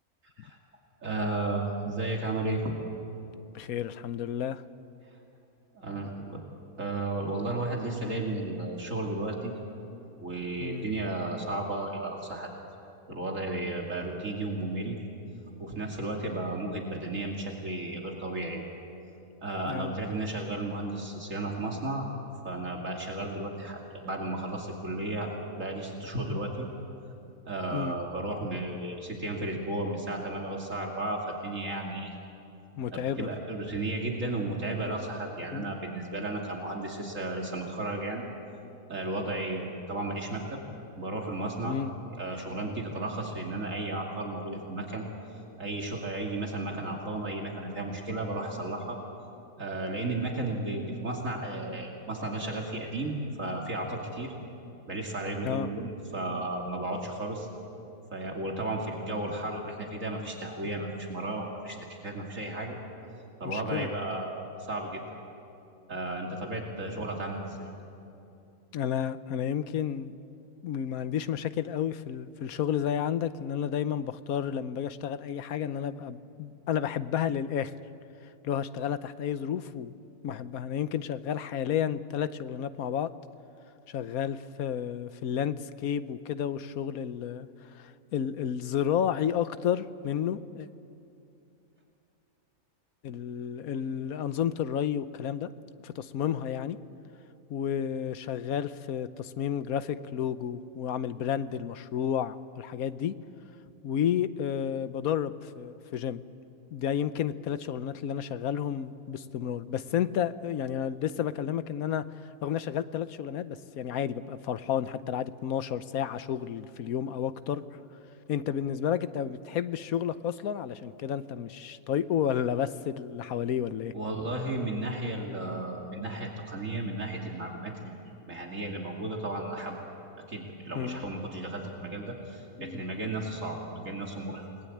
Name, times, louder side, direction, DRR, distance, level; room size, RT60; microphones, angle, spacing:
voice 1, 1.0-2.7 5.7-6.4 6.8-9.5 10.2-12.5 13.1-15.0 15.6-18.6 19.4-22.1 22.4-26.7 27.4-32.1 32.9-38.2 38.9-41.8 42.1-45.1 45.6-49.0 49.6-54.3 54.9-57.5 58.1-62.8 63.4-65.0 65.9-67.7 123.9-127.9 128.3-129.8 130.3-134.5, right 2 dB, 65° right, 0 dB, 2.9 m, -34 dB
voice 2, 3.5-4.6 10.6-10.9 19.7-20.0 27.7-28.0 32.8-33.3 35.5-35.8 41.6-41.9 55.5-55.7 63.4-63.9 68.7-70.2 70.6-77.7 78.4-79.9 80.2-83.1 83.9-87.5 87.7-90.7 93.0-95.5 95.8-96.8 97.5-103.1 103.8-106.2 106.7-112.0 112.4-117.8 118.3-123.9 130.7-131.0 132.6-132.8, left 9 dB, 80° left, 13 dB, 1.3 m, -31 dB
29.0 x 20.5 x 8.6 m, 2.7 s
omnidirectional pair, 1.5 m